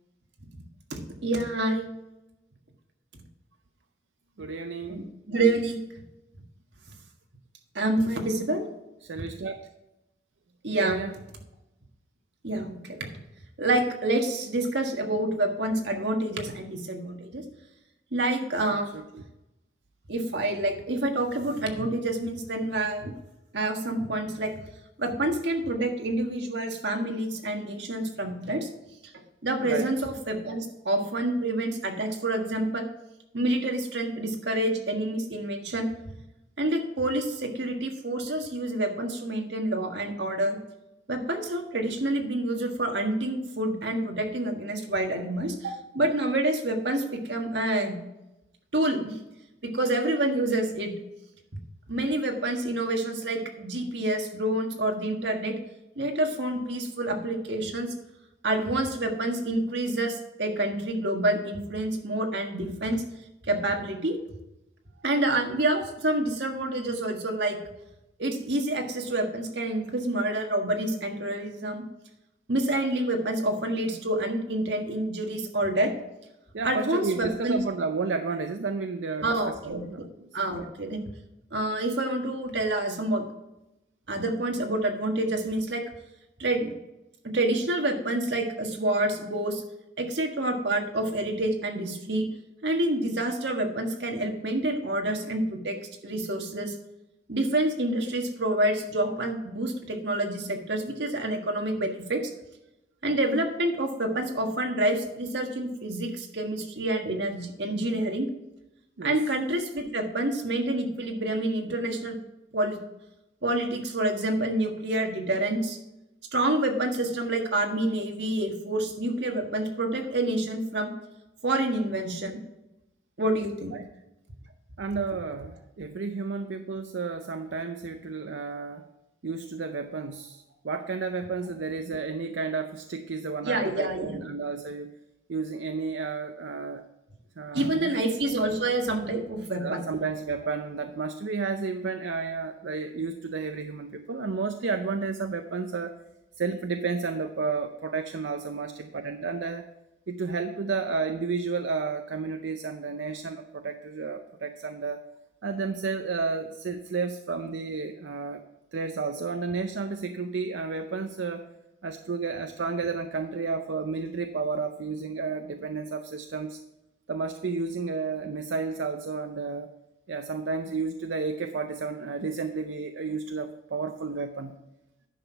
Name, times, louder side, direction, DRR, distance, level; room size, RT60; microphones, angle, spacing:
voice 1, 0.9-1.9 4.9-5.8 7.7-8.6 10.6-11.0 12.4-13.2 13.6-17.4 18.1-18.9 20.1-23.1 23.5-24.5 25.0-28.7 29.4-32.9 33.3-35.9 36.6-40.6 41.1-48.0 48.7-49.1 49.6-50.9 51.9-55.5 56.0-57.9 58.4-63.0 63.4-64.2 65.0-67.6 68.2-71.8 72.5-75.9 76.6-77.6 79.2-80.1 80.3-81.0 81.5-83.2 84.1-85.8 86.4-86.7 87.2-89.6 90.0-92.3 92.6-95.8 96.0-96.7 97.3-102.2 103.0-108.3 109.0-112.1 112.5-112.8 113.4-115.8 116.3-120.9 121.4-122.4 123.2-123.7 133.4-134.2 137.5-139.8, right 1 dB, 70° right, 3 dB, 1.6 m, -28 dB
voice 2, 4.4-5.0 9.1-9.6 10.8-11.1 18.7-19.2 29.6-29.9 76.5-79.5 79.8-80.1 109.0-109.2 123.7-123.9 124.8-128.8 129.2-134.9 135.3-136.8 137.4-137.9 139.6-145.9 146.4-149.7 150.1-155.0 155.4-158.4 158.7-161.5 161.8-166.6 167.1-169.7 170.1-174.5, right 4 dB, 90° right, 7 dB, 0.6 m, -31 dB
10.0 x 6.0 x 4.6 m, 0.93 s
head